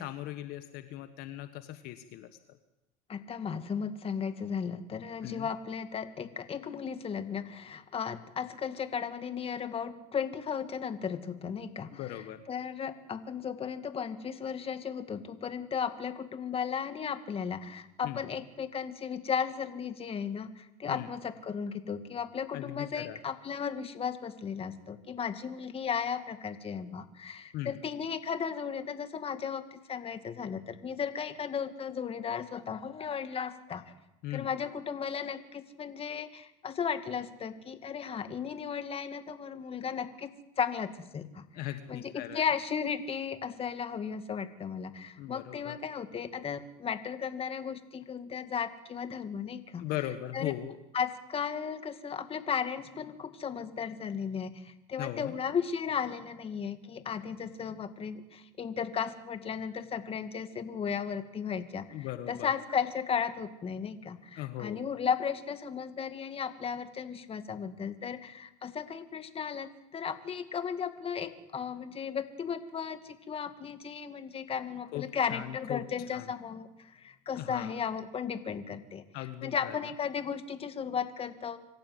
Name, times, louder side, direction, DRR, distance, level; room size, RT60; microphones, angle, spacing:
voice 1, 0.0-2.6 5.2-5.5 11.9-12.4 18.0-18.2 20.9-21.1 22.5-23.2 27.5-27.8 34.2-34.5 41.5-42.4 45.2-45.8 49.8-50.8 55.0-55.3 61.9-62.5 64.3-64.8 74.9-75.0 75.3-75.8 76.1-76.3 77.3-77.7 79.1-79.8, left 14 dB, 60° left, 9 dB, 1.5 m, -39 dB
voice 2, 3.1-33.9 34.3-49.9 50.3-50.5 50.9-79.0 79.4-81.6, left 7 dB, 35° left, 9 dB, 2.1 m, -35 dB
26.0 x 15.5 x 7.9 m, 0.93 s
supercardioid pair, 90°, 18 cm